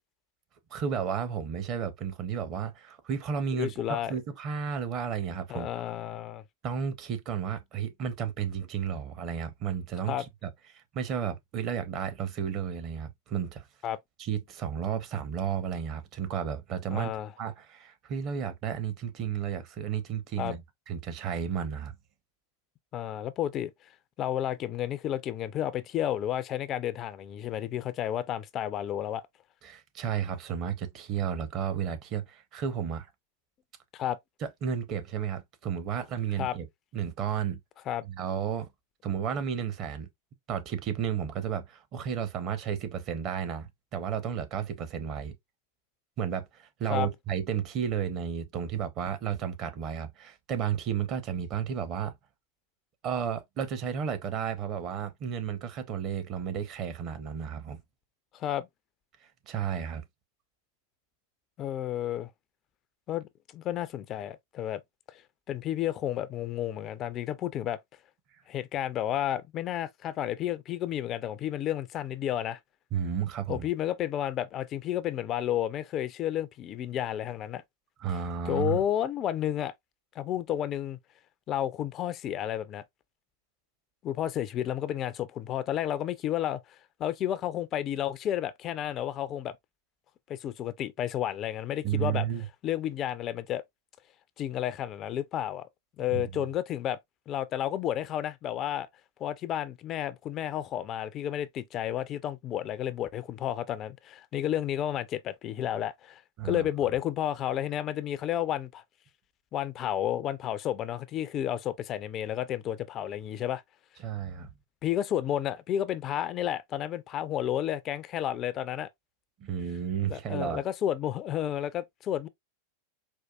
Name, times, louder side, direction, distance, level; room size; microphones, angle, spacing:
voice 1, 0.7-5.7 6.6-13.7 14.2-21.9 29.6-33.1 34.4-36.7 36.9-37.6 38.1-38.7 39.0-40.1 40.5-45.3 46.2-52.1 53.0-57.8 59.5-60.0 72.9-73.7 78.0-78.8 91.8-92.5 96.1-96.3 106.4-106.7 114.0-114.5 119.4-120.6, right 8 dB, 35° right, 0.7 m, -32 dB
voice 2, 3.5-4.2 5.5-6.4 10.1-10.2 13.8-14.0 16.9-17.3 20.4-20.5 22.9-23.7 24.2-29.2 33.9-34.2 36.4-36.5 37.9-38.0 46.9-47.1 58.3-58.7 61.6-62.3 63.1-63.2 63.5-64.8 65.1-65.2 65.5-67.8 68.5-72.6 73.5-77.6 78.5-79.7 80.2-81.0 81.5-82.8 84.0-89.5 90.3-92.2 92.6-93.6 94.4-95.7 96.0-97.0 97.3-98.9 99.2-108.8 109.5-113.6 114.8-118.9 120.1-122.3, left 11 dB, 30° left, 0.3 m, -31 dB
4.5 x 2.2 x 2.3 m
figure-of-eight pair, 90°, 0 cm